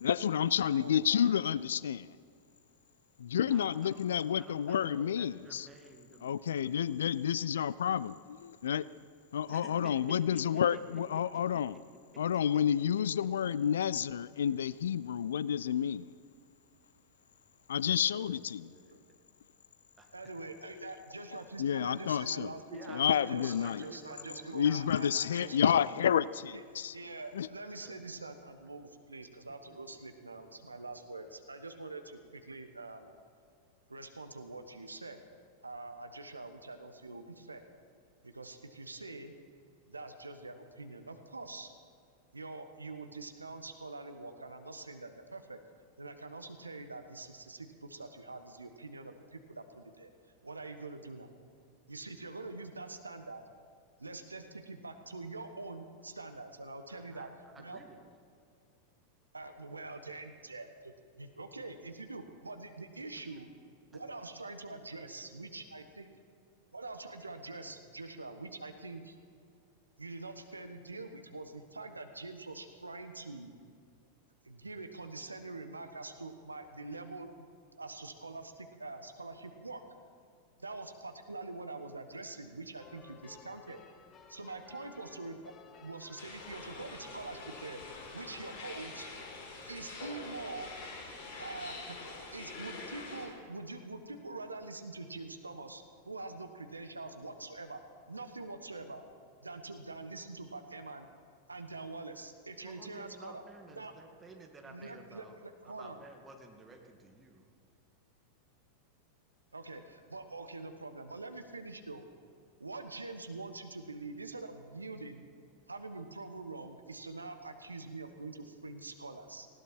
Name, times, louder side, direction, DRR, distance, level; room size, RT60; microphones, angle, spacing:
voice 1, 0.0-2.1 3.2-5.7 6.2-9.0 9.3-11.8 12.2-16.1 17.7-18.7 20.8-20.9 21.3-22.5 22.9-23.8 24.5-27.0 27.3-27.5, left 8 dB, 65° left, 20 dB, 0.3 m, -30 dB
voice 2, 0.8-1.3 20.1-25.8 26.5-26.6 26.9-33.1 33.9-35.2 35.6-37.6 38.2-39.3 39.9-41.7 42.3-45.6 46.0-50.1 50.4-51.3 51.9-53.4 54.0-57.3 57.6-57.8 59.3-63.5 63.9-66.1 66.7-69.2 70.0-73.6 74.4-77.5 77.8-79.8 80.6-83.8 84.3-85.4 85.7-87.8 88.1-89.1 89.7-90.7 91.4-92.0 92.3-97.8 98.1-99.0 99.4-101.1 101.5-103.4 103.7-103.9 104.3-106.0 109.5-112.1 112.6-115.3 115.7-119.5, right 3 dB, 80° right, 8 dB, 1.2 m, -45 dB
voice 3, 3.5-7.0 9.4-10.4 10.7-11.4 18.0-18.4 18.7-19.0 20.0-20.1 22.7-25.6 27.8-28.0 56.9-58.2 86.4-86.6 102.6-105.4 105.6-107.5, right 3 dB, 15° right, 2 dB, 2.2 m, -53 dB
sound 1, 82.8-91.4, left 6 dB, 25° left, 1.1 m, -56 dB
sound 2, 86.2-93.3, left 3 dB, 45° left, 4.1 m, -46 dB
19.0 x 17.0 x 4.5 m, 2.3 s
figure-of-eight pair, 90°, 0 cm